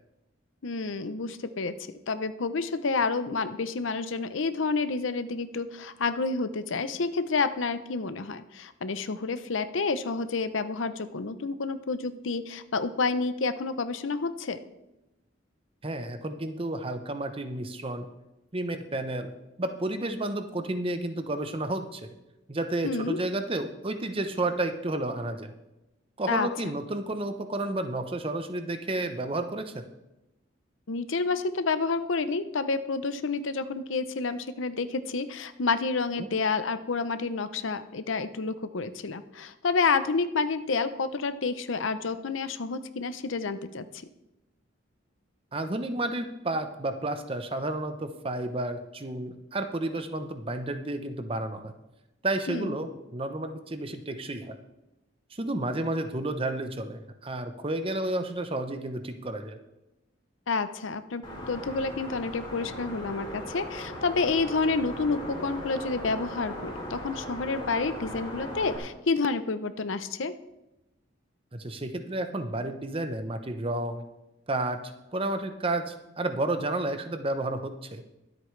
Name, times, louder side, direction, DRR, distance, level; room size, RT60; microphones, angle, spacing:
voice 1, 0.6-1.7 2.1-14.6 22.8-23.2 26.3-26.5 30.9-43.9 52.5-52.7 60.5-70.3, left 4 dB, 80° left, 12 dB, 0.7 m, -29 dB
voice 2, 15.8-18.1 18.5-19.3 19.6-22.1 22.5-25.5 26.2-29.8 36.2-36.3 45.5-51.7 52.2-54.6 55.3-59.6 71.5-74.0 74.5-78.0, right 2 dB, 30° right, 8 dB, 0.8 m, -31 dB
suburban wind, 61.2-68.8, equal, 25° left, 3.6 m, -38 dB
22.5 x 8.1 x 3.3 m, 0.97 s
head